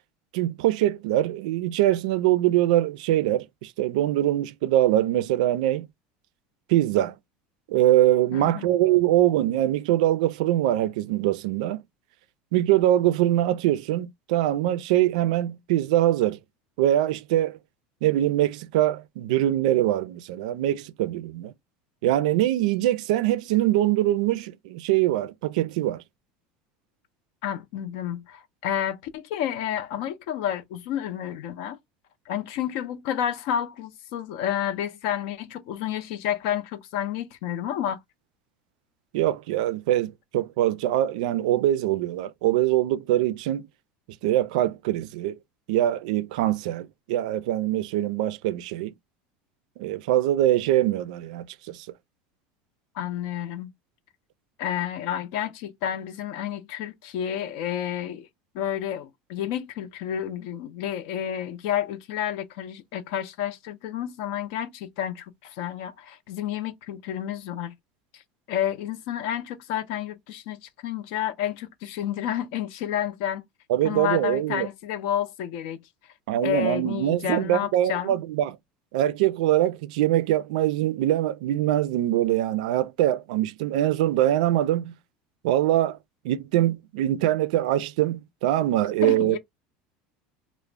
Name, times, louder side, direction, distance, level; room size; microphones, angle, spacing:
voice 1, 0.3-5.9 6.7-7.2 7.7-11.8 12.5-16.4 16.8-17.6 18.0-21.5 22.0-26.0 39.1-43.6 44.2-45.4 45.7-48.9 49.8-51.9 73.7-74.7 76.3-78.6 78.9-84.9 85.4-86.0 86.2-89.4, right 13 dB, 85° right, 0.3 m, -23 dB
voice 2, 8.3-8.7 27.4-31.8 32.3-38.0 52.9-53.7 54.6-58.3 58.5-67.7 68.1-68.2 68.5-73.4 73.8-75.8 76.4-78.1 89.0-89.4, left 10 dB, 65° left, 0.5 m, -30 dB
2.4 x 2.0 x 3.2 m
supercardioid pair, 140°, 4 cm